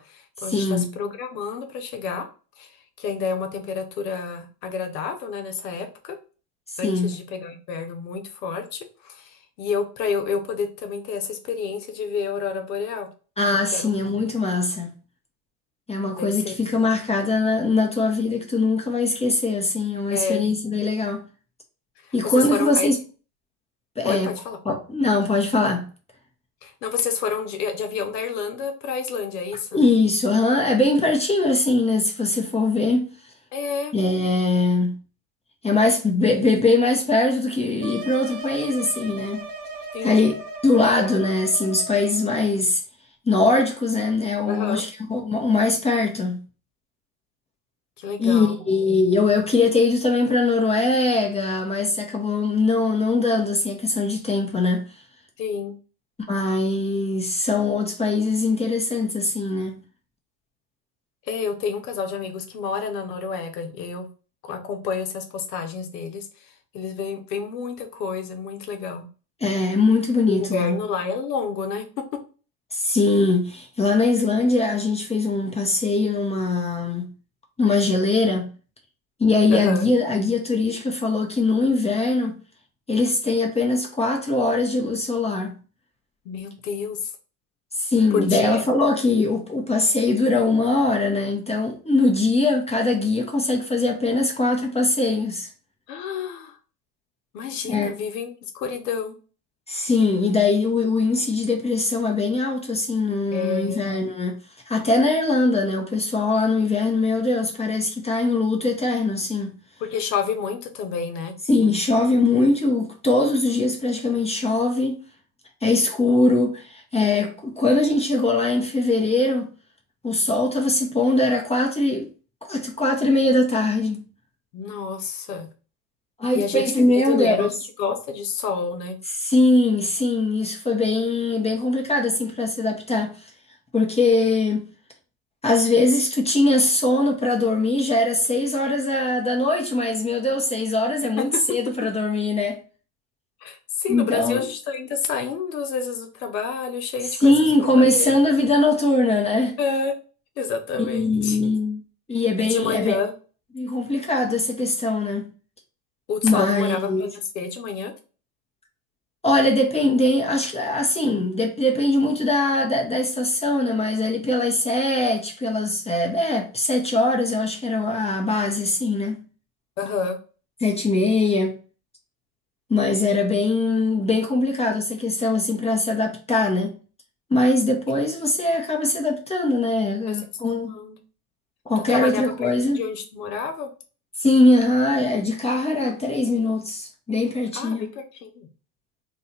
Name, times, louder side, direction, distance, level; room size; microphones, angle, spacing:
voice 1, 0.0-2.3 2.6-6.2 6.8-13.1 13.7-14.0 16.2-16.8 20.1-20.5 22.0-22.9 24.0-24.6 26.6-29.8 33.5-33.9 39.9-40.2 44.5-44.8 48.0-48.6 55.4-55.8 61.2-64.1 64.4-69.1 70.3-71.9 79.5-79.9 86.2-87.1 88.1-88.7 95.9-96.6 97.3-99.1 103.3-103.8 109.8-111.3 124.5-125.5 126.3-129.0 141.2-141.6 143.4-147.5 147.8-148.1 149.6-150.0 150.4-151.4 152.4-153.1 156.1-157.9 169.8-170.2 180.1-180.2 180.5-181.0 181.9-183.7 187.5-188.5, left 6 dB, 90° left, 0.9 m, -29 dB
voice 2, 0.5-0.9 6.8-7.1 13.4-14.9 15.9-21.2 22.1-23.0 24.0-24.3 24.7-25.9 29.7-33.1 33.9-35.0 35.6-39.4 40.0-40.3 40.6-42.8 43.3-46.4 48.2-54.8 56.3-59.8 69.4-70.7 72.7-77.1 77.6-78.5 79.2-82.4 82.9-85.5 87.8-95.5 97.7-97.9 99.7-104.4 104.7-109.6 111.5-115.0 115.6-119.5 120.0-122.1 122.5-124.0 126.2-127.5 129.2-133.1 133.7-134.7 135.4-142.6 143.9-144.5 147.2-149.5 150.8-151.8 152.1-153.0 153.5-155.3 156.2-157.1 159.2-169.2 170.6-171.6 172.7-176.8 177.3-180.7 181.7-182.8 184.2-187.9, left 2 dB, 15° left, 0.6 m, -21 dB
sound 1, 37.8-42.3, right 1 dB, 55° right, 1.1 m, -36 dB
3.0 x 2.3 x 4.2 m
supercardioid pair, 95°, 48 cm